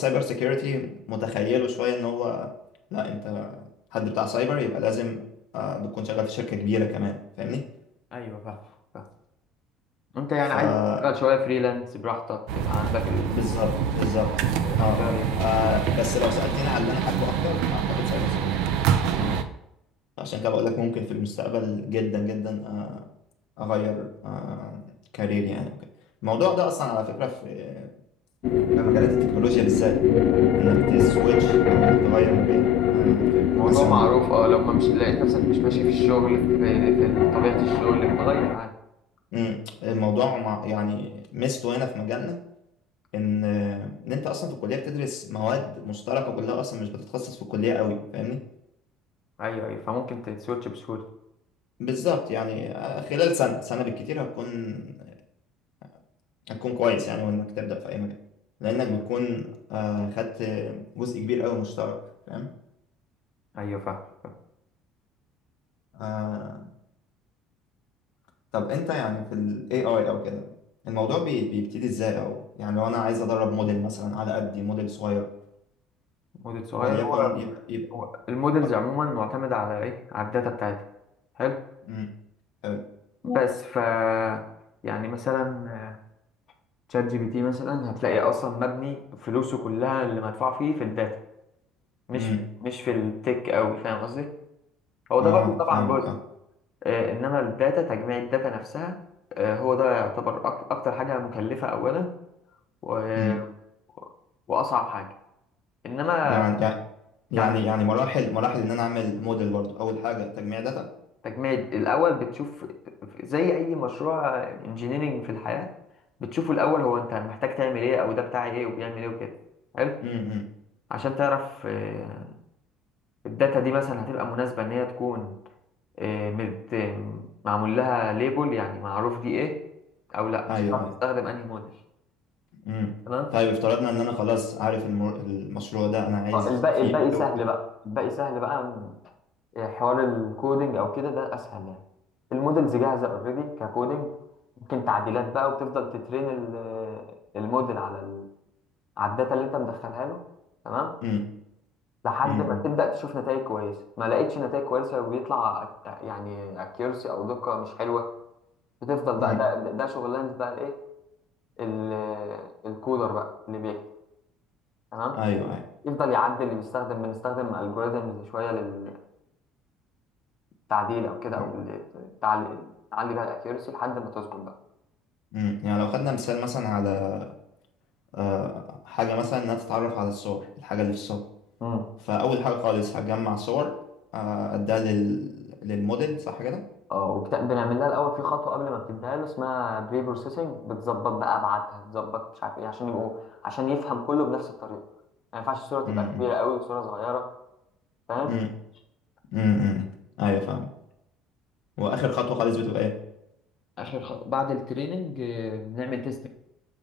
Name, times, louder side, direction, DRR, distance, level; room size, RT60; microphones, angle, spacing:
voice 1, 0.0-2.5 2.9-5.3 5.5-7.7 10.5-11.0 13.3-14.3 14.8-18.6 20.2-23.1 23.6-25.8 26.2-27.9 28.8-30.0 30.5-34.1 39.3-42.4 43.1-48.4 51.8-55.1 56.5-58.2 58.6-62.5 65.9-66.7 68.5-70.5 70.8-75.3 76.8-77.9 81.9-82.1 82.6-82.9 92.1-92.5 95.2-96.2 103.2-103.4 106.3-106.8 107.3-110.9 120.0-120.5 130.5-130.9 132.6-133.0 133.3-136.5 136.8-137.2 151.0-151.3 152.2-152.6 159.2-159.4 165.1-165.7 171.4-171.5 175.3-177.3 178.1-181.3 182.1-183.8 184.1-186.7 195.9-196.3 198.2-198.5 199.3-199.9 200.2-200.7 201.8-203.0, left 7 dB, 85° left, 4 dB, 0.9 m, -27 dB
voice 2, 8.1-8.5 8.9-9.0 10.1-10.7 11.0-13.4 14.6-15.3 19.1-19.4 33.5-38.7 49.4-51.0 58.9-59.0 63.5-64.0 76.4-77.3 77.9-80.8 81.4-81.6 83.2-84.4 84.8-86.0 86.9-91.2 92.1-92.3 92.6-94.3 95.1-95.4 95.7-96.1 96.8-99.0 99.4-102.1 102.8-103.4 104.5-105.1 105.8-106.5 107.4-107.6 111.2-112.7 113.1-115.7 116.2-119.3 119.7-119.9 120.9-122.3 123.2-125.4 126.0-129.5 130.1-131.6 133.1-133.3 136.3-137.6 137.8-139.0 139.5-141.8 142.3-144.1 144.7-147.0 147.3-148.2 149.0-150.2 150.6-150.9 152.0-158.1 158.8-160.8 161.6-163.8 164.9-165.2 165.8-168.9 170.7-174.5 181.6-181.8 186.9-194.8 195.3-197.3 198.1-198.3 203.8-206.3, left 6 dB, 35° left, 2 dB, 0.9 m, -27 dB
sound 1, 12.5-19.4, right 8 dB, 80° right, 0.6 m, -25 dB
sound 2, 28.4-38.6, left 11 dB, 60° left, 0.3 m, -21 dB
7.3 x 3.8 x 5.1 m, 0.79 s
cardioid pair, 160°, 0 cm